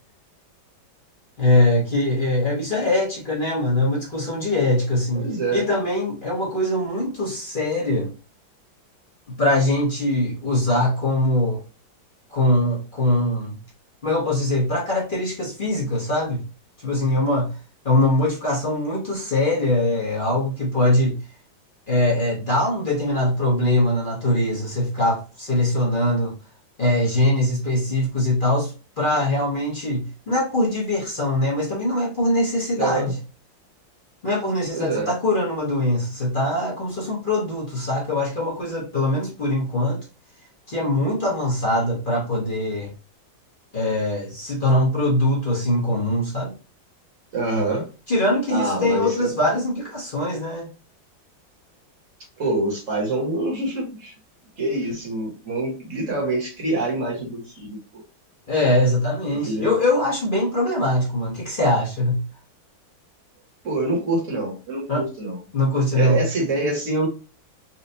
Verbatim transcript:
É, que é, é- isso é ética, né, mano? É uma discussão de ética, assim. Pois E é. também é uma coisa muito séria para a gente usar como, com, com, como é que eu posso dizer? Para características físicas, sabe? Tipo assim, é uma, é uma modificação muito séria, é algo que pode é, é, dar um determinado problema na natureza, você ficar selecionando é, genes específicos e tal, para realmente, não é por diversão, né? Mas também não é por Aham. necessidade. Não é por Pois necessidade, você está é. curando uma doença, você está como se fosse um produto, saca? Eu acho que é uma coisa, pelo menos por enquanto, que é muito avançada para poder é, se tornar um produto assim comum, sabe? Aham. Tirando que isso Ah, tem mas outras várias implicações, né? pô, os pais vão. Que isso, vão literalmente criar a imagem do filho, pô. É, exatamente. Eu, Entendeu? eu acho bem problemático, mano. O que que você acha? Pô, eu não curto, não. Eu não Hã? curto, não. Não curte, É- não? Essa ideia, assim, eu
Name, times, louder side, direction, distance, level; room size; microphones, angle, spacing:
voice 1, 1.4-8.1 9.3-11.6 12.3-13.6 14.0-16.4 16.8-17.5 17.8-21.2 21.9-26.3 26.8-33.2 34.2-40.0 40.7-42.9 43.7-46.6 48.1-50.7 58.5-62.2 64.9-65.1 65.5-66.2, left 1 dB, 35° left, 1.0 m, -22 dB
voice 2, 5.1-5.7 32.8-33.1 34.7-35.1 47.3-47.9 48.5-49.3 52.4-54.1 54.6-58.0 59.4-59.8 63.6-65.4 65.9-67.1, right 2 dB, 45° right, 1.6 m, -25 dB
4.3 x 2.5 x 2.6 m
omnidirectional pair, 2.1 m